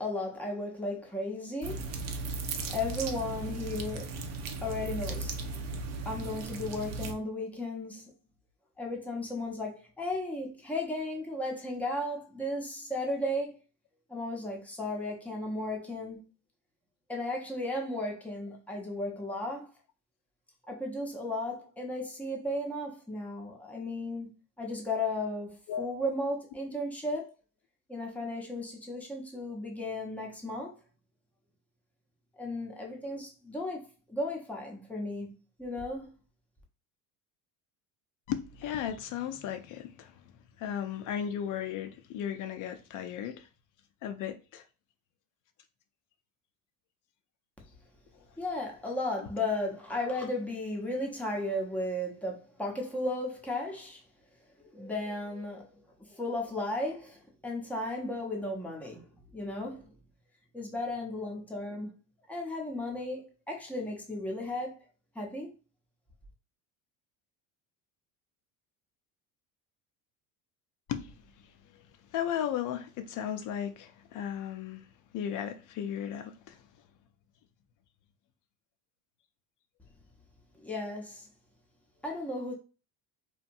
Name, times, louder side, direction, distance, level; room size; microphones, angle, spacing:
voice 1, 0.0-1.9 2.6-4.1 4.6-5.4 6.0-8.0 8.8-13.6 14.1-16.2 17.1-19.7 20.7-24.3 24.6-27.3 27.9-30.7 32.4-36.1 48.4-54.0 54.6-59.9 60.5-61.9 62.3-64.7 65.1-65.5 80.6-81.3 82.0-82.5, left 1 dB, 5° left, 0.6 m, -35 dB
sound 1, 1.6-7.1, right 3 dB, 40° right, 0.5 m, -36 dB
voice 2, 38.3-40.1 40.6-43.5 44.0-44.6 70.9-71.1 72.1-74.8 75.1-76.6, left 9 dB, 50° left, 0.5 m, -35 dB
2.8 x 2.2 x 2.6 m
supercardioid pair, 110°, 40 cm